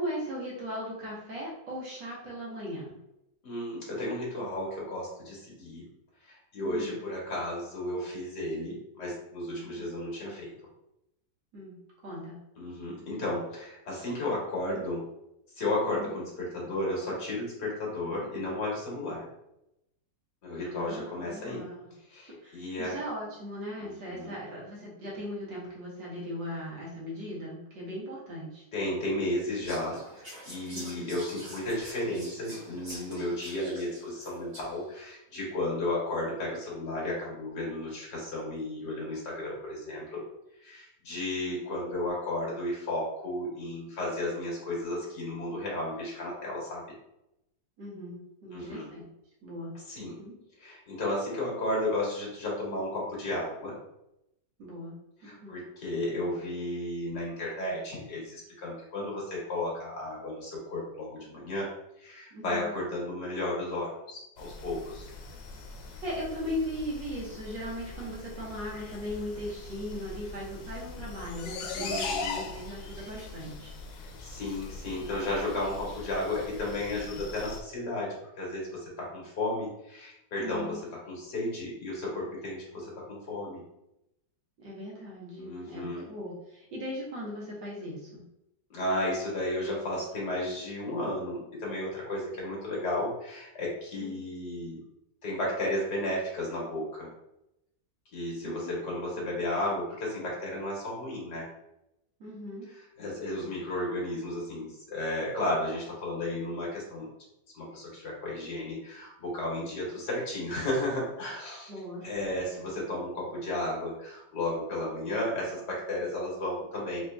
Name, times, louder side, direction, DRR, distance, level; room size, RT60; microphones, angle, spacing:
voice 1, 0.0-3.0 6.6-7.0 9.5-9.9 11.5-11.8 12.0-12.4 15.8-16.1 20.6-21.9 22.4-28.7 30.7-31.1 47.8-49.1 49.4-49.7 50.2-50.4 54.6-55.0 55.4-55.5 62.3-62.7 66.0-73.7 80.4-80.8 84.6-88.2 94.0-94.2 98.4-98.7 102.2-102.7 111.7-112.1, equal, 75° right, -4 dB, 1.8 m, -38 dB
voice 2, 3.4-5.9 6.2-10.5 12.6-15.0 15.6-19.3 20.4-21.6 22.1-23.0 23.8-24.3 28.7-30.0 30.5-40.2 40.6-46.9 48.5-48.9 49.9-50.2 50.6-53.8 55.2-61.7 62.0-65.1 71.7-72.5 74.0-80.8 81.1-83.6 85.4-86.1 88.7-94.8 95.2-97.1 98.1-101.5 103.0-107.1 107.5-111.7 112.0-117.1, left 1 dB, 65° left, -4 dB, 2.0 m, -33 dB
Whispering, 29.6-34.9, equal, 25° right, 1.6 m, -46 dB
sound 1, 64.4-77.6, left 3 dB, 90° left, 1.4 m, -41 dB
4.7 x 3.2 x 2.2 m, 0.85 s
omnidirectional pair, 2.0 m